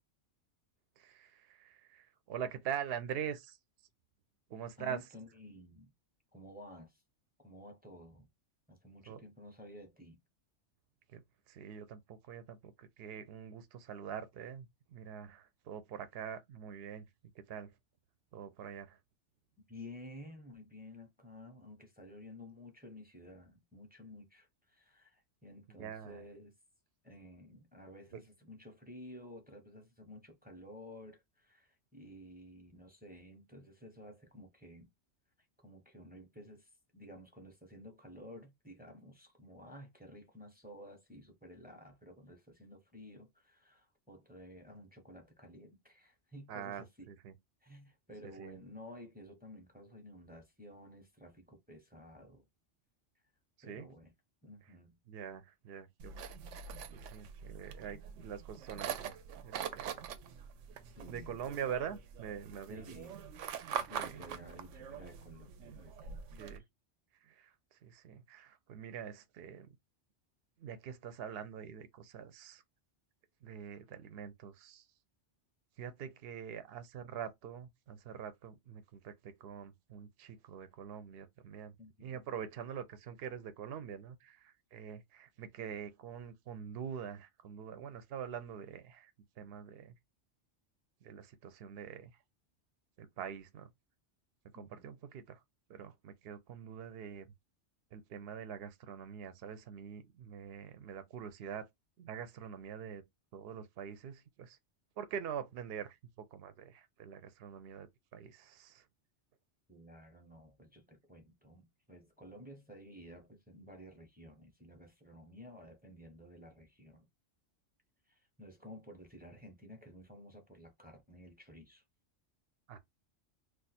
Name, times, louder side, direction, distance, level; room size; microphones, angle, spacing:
voice 1, 1.0-3.6 4.5-5.1 9.1-9.2 11.1-11.2 11.5-17.1 17.4-17.7 18.3-19.0 25.8-26.2 46.5-47.3 48.2-48.6 53.7-53.9 55.1-56.2 56.9-59.1 59.4-60.0 61.1-62.9 63.7-64.2 66.4-66.6 67.2-69.8 70.6-72.6 73.4-74.9 75.8-89.1 89.4-89.9 91.0-92.1 93.0-93.7 94.5-95.4 95.7-97.3 97.9-101.7 102.0-103.0 103.3-104.6 105.0-106.0 106.3-108.8 122.7-122.8, right 8 dB, 60° right, 0.7 m, -44 dB
voice 2, 4.8-5.9 6.3-7.0 7.4-8.3 8.7-10.2 19.7-26.5 27.0-34.9 35.6-47.1 47.6-52.4 53.6-54.1 54.4-55.0 61.0-61.4 62.7-63.2 63.9-66.4 81.8-82.2 94.5-94.8 109.7-117.1 118.1-121.8, left 1 dB, 10° right, 0.6 m, -53 dB
sound 1, 56.0-66.6, right 8 dB, 90° right, 0.9 m, -44 dB
2.5 x 2.3 x 4.1 m
omnidirectional pair, 1.2 m